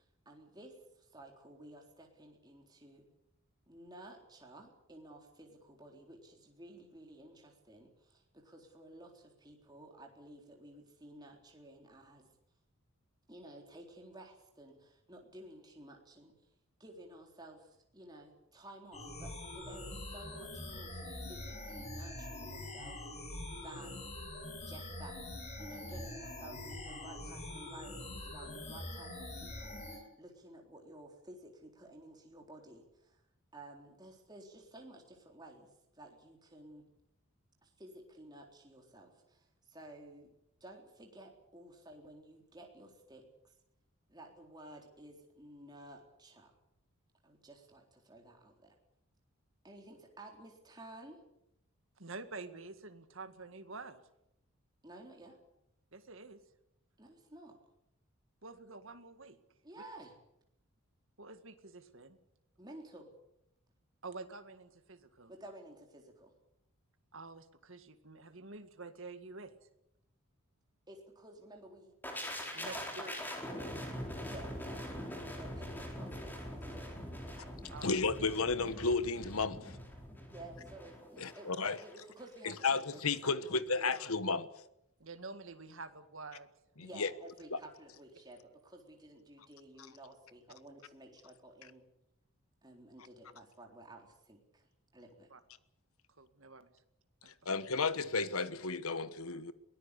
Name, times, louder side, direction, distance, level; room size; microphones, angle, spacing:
voice 1, 0.3-3.0 3.7-12.3 13.3-16.3 16.8-23.0 23.5-24.1 24.7-25.2 25.6-33.2 33.5-36.8 37.6-40.3 40.6-43.5 44.1-46.5 47.2-48.7 49.6-51.2 54.8-55.4 57.0-57.6 59.6-60.2 62.6-63.1 65.3-66.3 70.9-71.9 72.6-73.2 74.3-76.9 80.3-84.0 86.8-91.9 92.6-94.7 94.9-95.3, right 1 dB, 20° right, 3.8 m, -53 dB
sound 1, 18.9-30.0, left 1 dB, 30° left, 6.9 m, -44 dB
voice 2, 52.0-54.0 55.9-56.4 58.4-59.4 61.2-62.2 64.0-65.3 67.1-69.5 72.5-73.1 73.6-73.7 77.7-77.9 85.0-86.5 95.3-95.4 96.2-96.7 97.2-97.5, right 3 dB, 65° right, 2.0 m, -48 dB
sound 2, 72.0-81.9 82.2-82.4, equal, 10° left, 4.1 m, -43 dB
voice 3, 77.8-79.8 81.2-81.8 82.4-84.5 86.8-87.1 87.5-87.6 97.4-99.5, left 4 dB, 80° left, 1.3 m, -33 dB
22.5 x 18.5 x 8.4 m
head